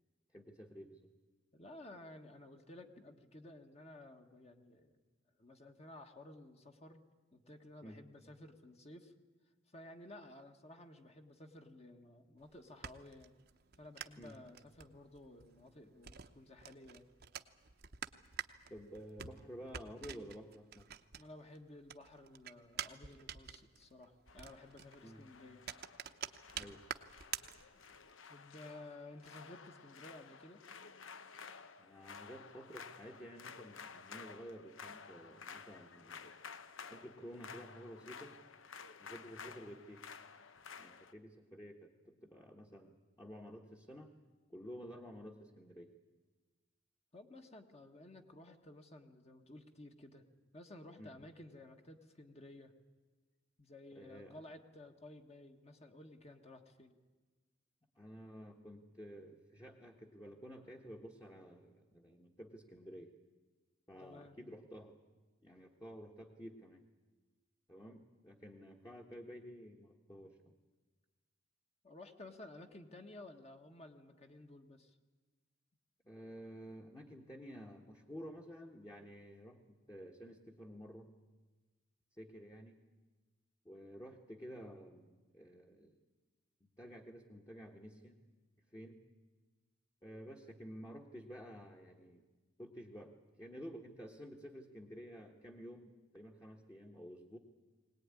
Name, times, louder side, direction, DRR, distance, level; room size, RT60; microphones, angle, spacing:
voice 1, 0.3-1.1 7.8-8.0 14.2-14.4 18.7-20.9 25.0-25.3 26.5-26.8 31.8-36.4 36.9-38.4 39.0-40.0 40.8-44.1 44.5-45.9 51.0-51.1 53.9-54.4 58.0-63.1 63.9-65.0 65.4-66.8 67.7-70.5 76.0-81.1 82.2-82.8 83.6-86.0 86.6-88.2 88.7-89.0 90.0-92.3 92.6-97.4, equal, 15° left, 1 dB, 1.3 m, -52 dB
voice 2, 1.5-5.0 5.4-7.0 7.3-9.1 9.7-13.3 13.8-17.1 21.2-25.6 28.3-30.6 47.1-50.2 50.5-52.7 53.6-56.9 64.0-64.3 71.8-75.0, left 2 dB, 35° left, 5 dB, 1.4 m, -54 dB
sound 1, 12.4-21.6 21.9-28.1, right 8 dB, 55° right, 0.9 m, -48 dB
sound 2, 24.3-41.1, left 5 dB, 90° left, 1.0 m, -53 dB
21.5 x 18.5 x 9.7 m, 1.3 s
head